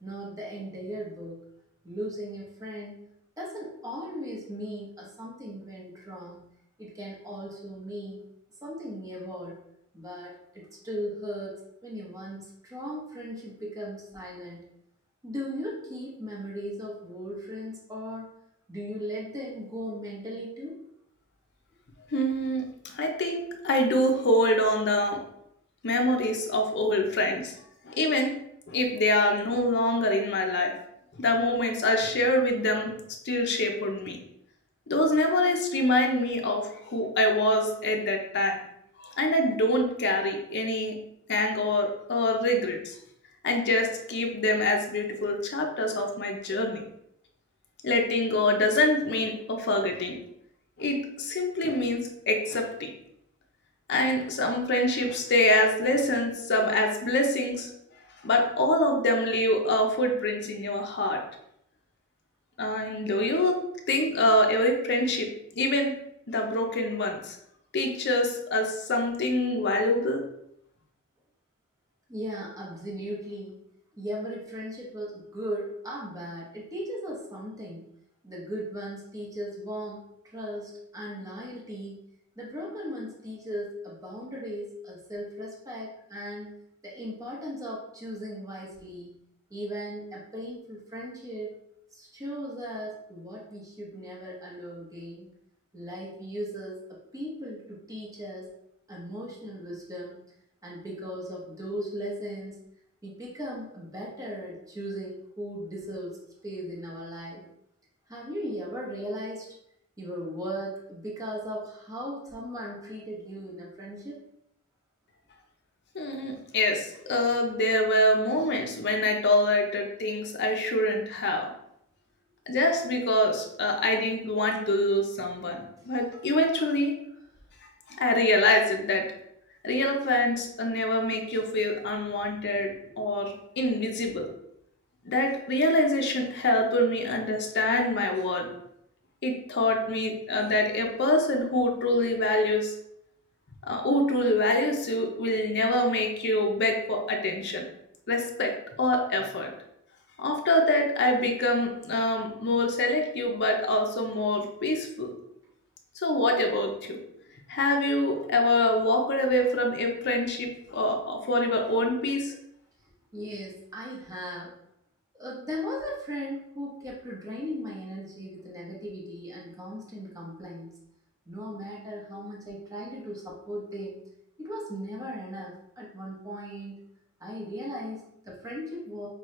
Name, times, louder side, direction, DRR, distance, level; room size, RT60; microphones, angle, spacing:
voice 1, 0.0-1.4 1.8-3.0 3.4-6.5 6.8-8.2 8.6-9.6 9.9-14.7 15.2-18.3 18.7-20.8 72.1-73.6 73.9-77.8 78.2-82.0 82.4-86.6 86.8-89.2 89.5-91.6 91.9-95.3 95.7-98.5 98.9-100.2 100.6-102.6 103.0-107.4 108.1-109.5 110.0-114.3 132.9-133.0 163.1-164.5 165.1-170.7 171.3-174.0 174.4-176.8 177.2-179.1, equal, 15° right, -4 dB, 0.9 m, -37 dB
voice 2, 22.1-25.2 25.8-27.5 27.8-28.3 28.7-30.7 31.2-33.0 33.2-34.2 34.9-38.6 39.0-41.0 41.3-42.9 43.4-46.8 47.8-50.2 50.8-52.9 53.9-57.7 58.2-61.2 62.6-63.6 63.9-65.9 66.3-67.4 67.7-70.2 115.9-121.5 122.5-126.9 127.9-129.0 129.6-132.7 133.0-134.3 135.0-138.5 139.2-142.7 143.7-147.6 148.1-149.5 150.2-155.1 156.0-157.0 157.5-162.3, left 1 dB, 50° left, 3 dB, 0.7 m, -25 dB
5.8 x 2.3 x 3.1 m, 0.76 s
head